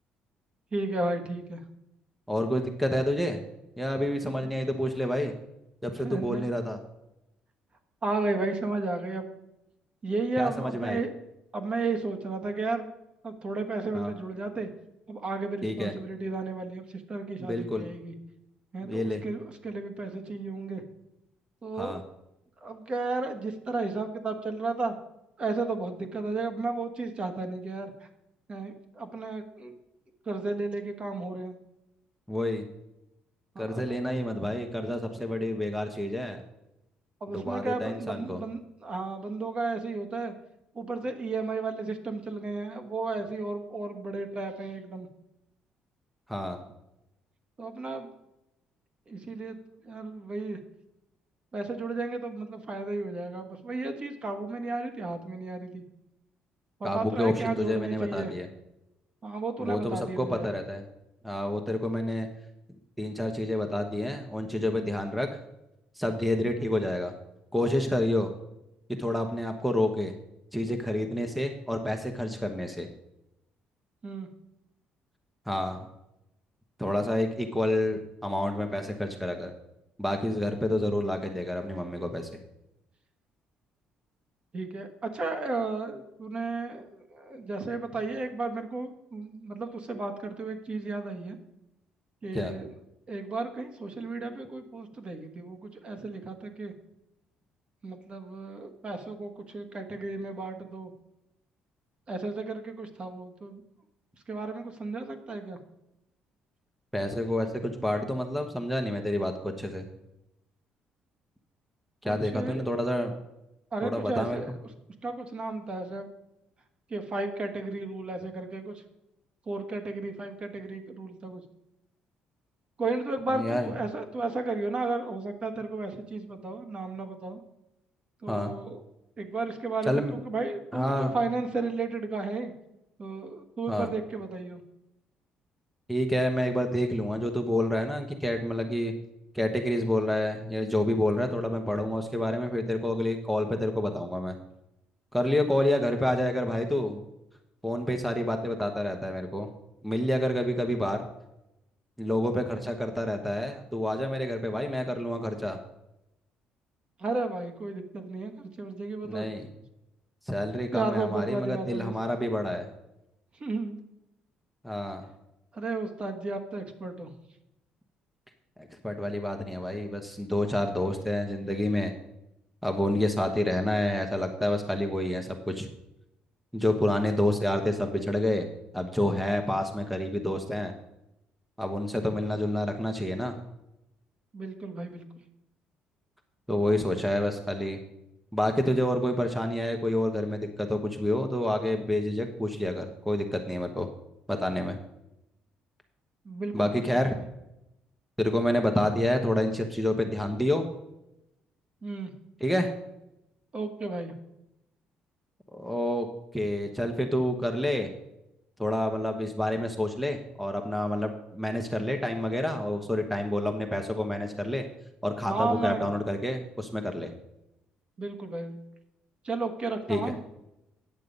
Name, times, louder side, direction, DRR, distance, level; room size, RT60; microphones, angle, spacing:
voice 1, 0.7-1.6 4.3-4.5 6.0-6.5 8.0-9.2 10.0-11.1 11.5-12.8 13.2-14.7 15.1-18.1 18.7-20.8 21.6-22.0 22.6-24.9 25.4-27.9 28.5-29.7 30.3-31.6 33.5-34.2 37.2-40.3 40.7-45.1 47.6-48.1 49.1-49.6 49.8-50.6 51.5-55.8 56.8-58.3 59.2-60.5 66.3-66.5 74.0-74.3 84.5-91.3 92.2-92.7 93.1-96.7 97.8-100.9 102.1-103.6 104.3-105.6 112.1-112.6 113.7-114.5 115.0-116.1 116.9-118.8 119.5-121.4 122.8-127.4 128.2-128.8 129.2-132.5 133.0-134.6 157.0-159.3 160.7-161.9 163.4-163.8 165.5-167.1 184.3-185.0 196.2-196.7 196.9-197.2 201.8-202.1 203.5-204.1 215.3-215.9 218.0-218.6 219.2-220.2, right 3 dB, 35° right, 5 dB, 1.4 m, -33 dB
voice 2, 2.3-3.4 3.8-5.3 5.8-6.8 10.4-11.0 13.9-14.1 15.6-15.9 17.4-17.8 18.8-19.2 21.8-22.0 32.3-32.6 33.6-36.4 37.3-38.4 46.3-46.6 56.8-58.5 59.6-60.8 61.2-62.3 63.0-65.3 66.0-67.1 67.5-68.3 69.0-70.1 70.5-72.9 75.5-75.9 76.8-79.5 80.0-82.3 92.3-92.5 106.9-109.9 112.0-113.1 113.8-114.4 123.3-123.7 128.3-128.5 129.8-130.2 130.7-131.1 133.7-133.9 135.9-138.9 139.3-144.3 145.1-147.0 147.6-149.5 149.8-151.1 152.0-155.6 159.0-159.5 160.3-162.7 164.6-165.1 168.6-171.9 172.6-175.7 176.5-178.5 178.7-180.7 181.6-183.4 186.5-187.8 188.3-193.9 194.3-194.8 196.5-197.1 198.2-200.6 202.4-202.7 205.5-206.1 206.3-207.9 208.6-214.6 215.0-217.1 219.9-220.0, left 1 dB, ahead, 4 dB, 1.0 m, -28 dB
9.8 x 6.5 x 5.2 m, 0.87 s
cardioid pair, 105°, 3 cm